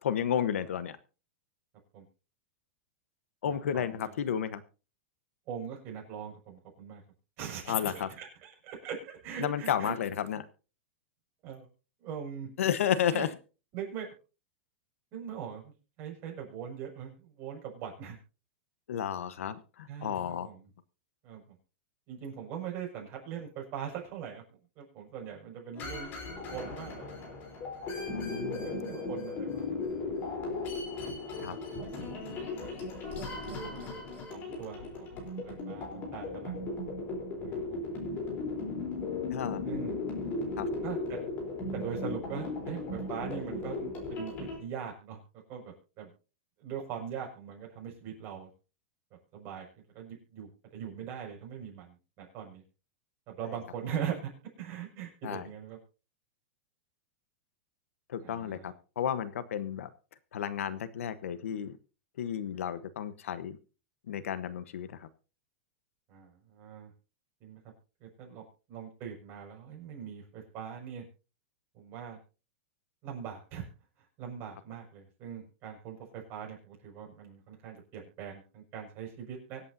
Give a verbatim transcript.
ผมยังงงอยู่เลยตอนเนี้ยครับผมโอมคืออะไรนะครับพี่รู้ไหมครับโอมก็คือนักร้องครับผมขอบคุณมากครับ อ้าวเหรอครับนั่นมันเก่ามากเลยนะครับเนี่ย เออเอ่อนึกไม่นึกไม่ออกครับใช้ใช้แต่โวลต์เยอะมั้งโวลต์กับวัตต์เหรอครับใช่อ๋อครับผมเออผมจริงๆผมก็ไม่ได้สันทัดเรื่องไฟฟ้าสักเท่าไรครับผมเรื่องผมส่วนใหญ่มันจะเป็นเรื่องคนมากกว่าเรื่องเรื่องคนอะไรมากกว่าครับสองตัวของไฟฟ้าน้ำตาลสลับนะครับผมอาอืม ครับอาแต่แต่โดยสรุปก็เอ๊ะไฟฟ้านี่มันก็เป็นสิ่งที่ยากเนาะแล้วก็แบบแต่ด้วยความยากของมันก็ทำให้ชีวิตเราแบบสบายขึ้นแล้วก็อยู่อยู่อาจจะอยู่ไม่ได้เลยถ้าไม่มีมันณตอนนี้สำหรัใช่ครับบบางคนคิดใช่อย่างงั้นก็ถูกต้องเลยครับเพราะว่ามันก็เป็นแบบพลังงานแรกๆเลยที่ที่เราจะต้องใช้ในการดำรงชีวิตอะครับอาจริงไหมครับคือถ้าลองลองตื่นมาแล้วเฮ้ยไม่มีไฟฟ้าเนี่ยผมว่าลำบากลำบากมากเลยซึ่งการค้นพบไฟฟ้าเนี่ยผมถือว่ามันค่อนข้างจะเปลี่ยนแปลงทั้งการใช้ชีวิตและ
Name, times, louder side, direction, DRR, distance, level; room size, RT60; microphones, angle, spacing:
voice 1, 0.0-1.0 3.4-4.6 7.7-8.1 9.4-10.4 12.6-13.4 18.9-20.5 28.1-28.8 31.4-31.6 39.3-39.6 40.6-40.7 53.5-53.6 55.2-55.5 58.1-59.9 60.3-61.8 62.2-63.6 64.1-65.1, left 9 dB, 90° left, 14 dB, 1.2 m, -32 dB
voice 2, 3.4-3.8 5.5-7.0 7.4-9.9 11.4-11.7 12.0-12.5 13.1-13.3 13.7-14.1 15.1-15.7 16.0-18.2 19.9-20.6 21.2-21.4 22.1-24.4 24.8-26.1 26.5-27.1 28.6-29.7 30.0-30.3 31.5-31.6 33.3-34.0 34.3-35.1 35.4-36.6 37.4-37.8 39.6-40.0 40.8-41.2 41.7-45.2 45.5-46.1 46.6-48.5 49.3-49.7 49.9-52.6 53.3-54.3 54.6-55.8 58.2-58.7 66.1-66.9 67.4-67.6 68.0-68.4 68.7-71.0 71.7-72.2 73.0-73.7 74.2-79.6, right 8 dB, 30° right, 0 dB, 6.0 m, -41 dB
sound 1, 25.7-44.6, left 3 dB, 25° left, 3.8 m, -37 dB
24.5 x 8.6 x 2.8 m, 0.34 s
supercardioid pair, 165°, 7 cm